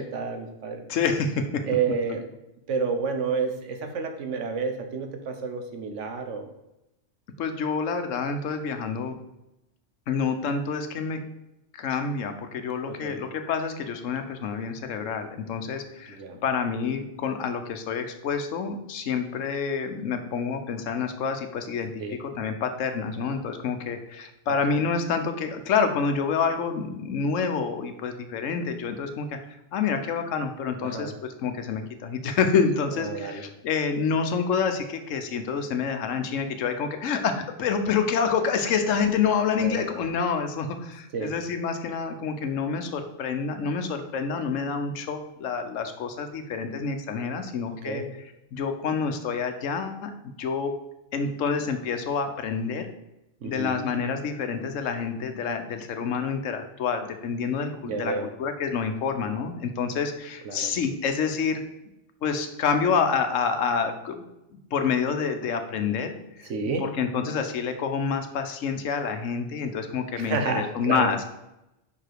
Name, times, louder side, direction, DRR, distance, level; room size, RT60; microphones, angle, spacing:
voice 1, 0.0-0.8 1.6-2.2 2.7-6.5 12.8-13.2 16.1-16.4 22.0-22.1 24.7-24.8 30.8-31.1 33.0-33.4 39.6-39.8 41.1-41.3 47.8-48.1 53.4-53.8 57.9-58.3 60.4-60.7 66.5-66.8 70.2-71.1, right 5 dB, 75° right, 5 dB, 1.2 m, -30 dB
voice 2, 0.9-1.4 7.4-9.2 10.1-11.2 11.8-29.3 29.7-48.0 48.5-50.7 51.1-52.9 53.4-58.1 58.4-61.6 62.2-64.2 64.5-66.2 66.8-71.3, left 5 dB, 90° left, 7 dB, 1.1 m, -28 dB
5.8 x 4.9 x 4.6 m, 0.89 s
omnidirectional pair, 1.3 m